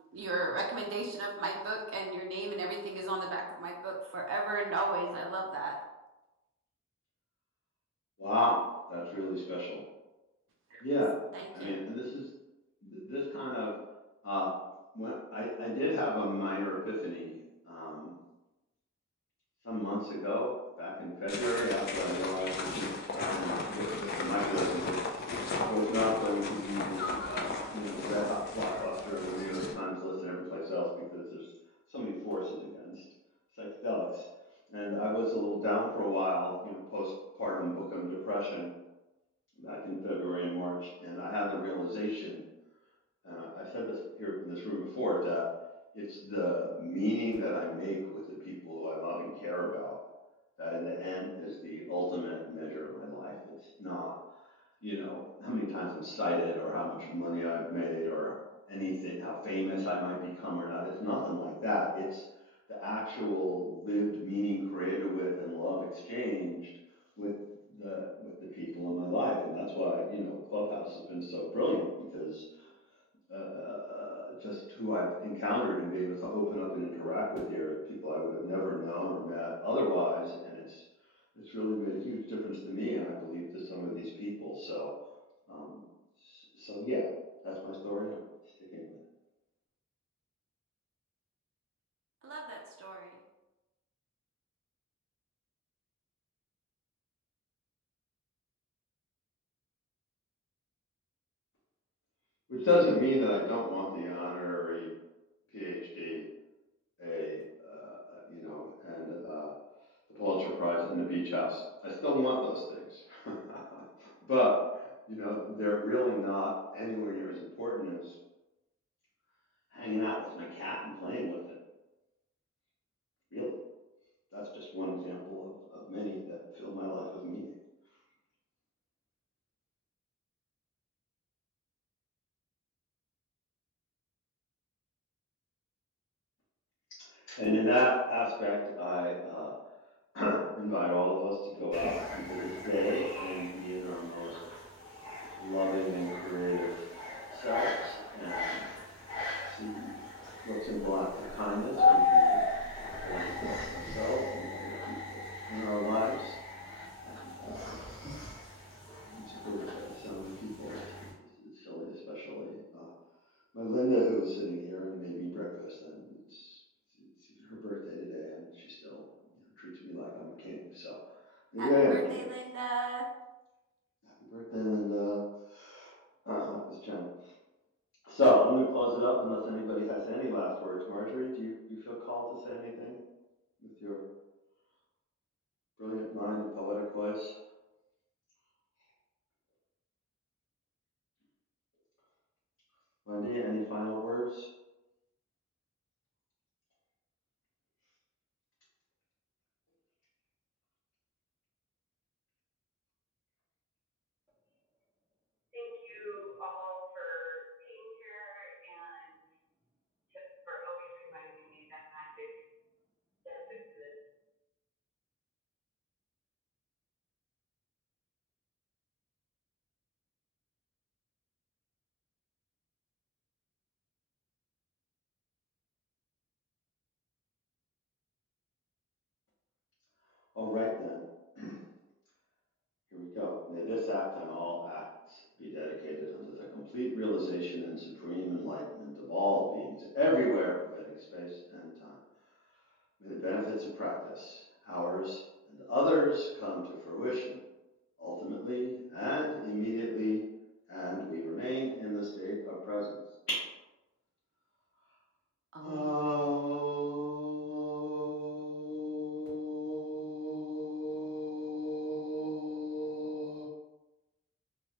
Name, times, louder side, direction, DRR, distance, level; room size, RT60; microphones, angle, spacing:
voice 1, 0.1-5.8 10.7-10.8 11.3-11.8 92.2-93.2 171.6-173.1 255.5-256.2, right 2 dB, 70° right, 0 dB, 0.4 m, -36 dB
voice 2, 8.2-8.6 8.9-9.8 10.8-11.2 11.5-12.3 12.8-13.7 14.2-14.5 14.9-17.4 17.7-18.1 19.6-25.0 25.7-31.5 31.9-33.0 33.6-34.3 34.7-37.1 37.4-38.7 39.6-42.4 43.2-45.5 45.9-50.0 50.6-54.1 54.8-58.3 58.7-62.2 62.7-66.7 67.2-67.3 67.7-72.7 73.3-80.8 81.4-84.9 85.5-85.8 86.2-87.1 87.4-88.2 88.7-89.0 102.5-104.9 105.5-106.2 107.0-109.5 110.1-118.1 119.7-121.5 123.3-123.5 124.3-127.5 137.1-139.5 140.1-144.4 145.3-146.8 147.3-148.7 149.4-149.9 150.4-152.4 153.0-156.3 157.0-157.8 159.1-162.9 163.5-166.6 167.4-169.0 169.6-171.0 171.5-172.3 174.0-175.2 175.5-176.0 176.2-177.3 178.0-183.0 183.8-184.0 185.8-187.4 193.1-194.5 230.3-231.0 231.4-231.6 232.9-242.0 243.0-245.2 245.5-247.4 248.0-250.2 250.7-253.0 253.3-253.4 255.6-263.4, left 1 dB, 75° left, -8 dB, 0.8 m, -34 dB
sound 1, 21.3-29.7, left 3 dB, 50° left, 0.3 m, -36 dB
sound 2, 141.7-161.1, left 3 dB, 25° left, 0.8 m, -34 dB
voice 3, 205.5-209.1 210.5-212.3 213.3-213.9, equal, 10° right, -8 dB, 0.5 m, -45 dB
3.0 x 2.1 x 2.8 m, 1.0 s
head